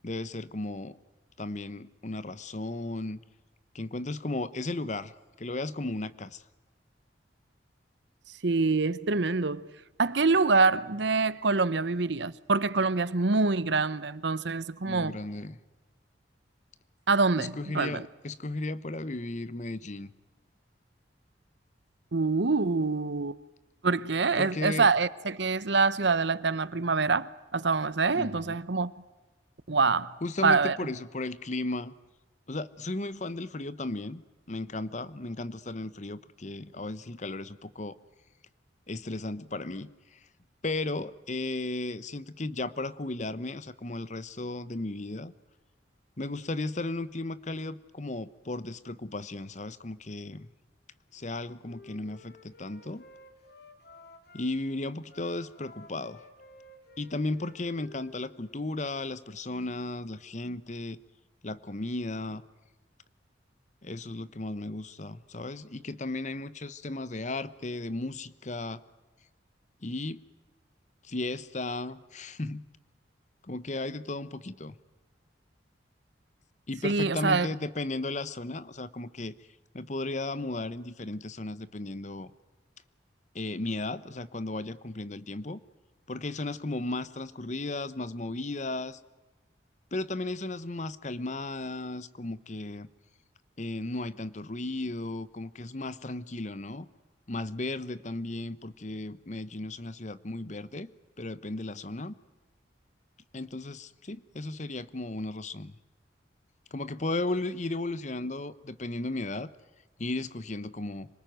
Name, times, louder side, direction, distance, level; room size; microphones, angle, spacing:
voice 1, 0.0-1.0 1.4-3.2 3.7-5.1 5.4-6.4 14.9-15.6 17.4-20.1 24.4-24.9 28.1-28.6 30.2-31.9 32.5-34.2 34.5-38.0 38.9-40.2 40.6-45.3 46.2-50.5 51.1-53.0 54.3-56.3 57.0-61.0 61.4-62.4 63.8-68.8 69.8-70.2 71.0-72.6 73.4-74.8 76.7-79.3 79.7-82.3 83.3-85.6 86.1-89.0 89.9-92.9 93.6-96.9 97.3-100.9 101.2-102.1 103.3-105.8 106.7-109.5 110.0-111.1, left 2 dB, 40° left, 0.9 m, -35 dB
voice 2, 8.4-9.7 10.0-15.2 17.1-18.0 22.1-23.4 23.8-28.9 29.7-30.1 30.4-30.8 76.8-77.5, right 4 dB, 70° right, 0.9 m, -25 dB
Wind instrument woodwind instrument, 51.2-54.5 55.0-58.6, left 2 dB, 55° left, 3.3 m, -53 dB
26.5 x 19.0 x 9.3 m
head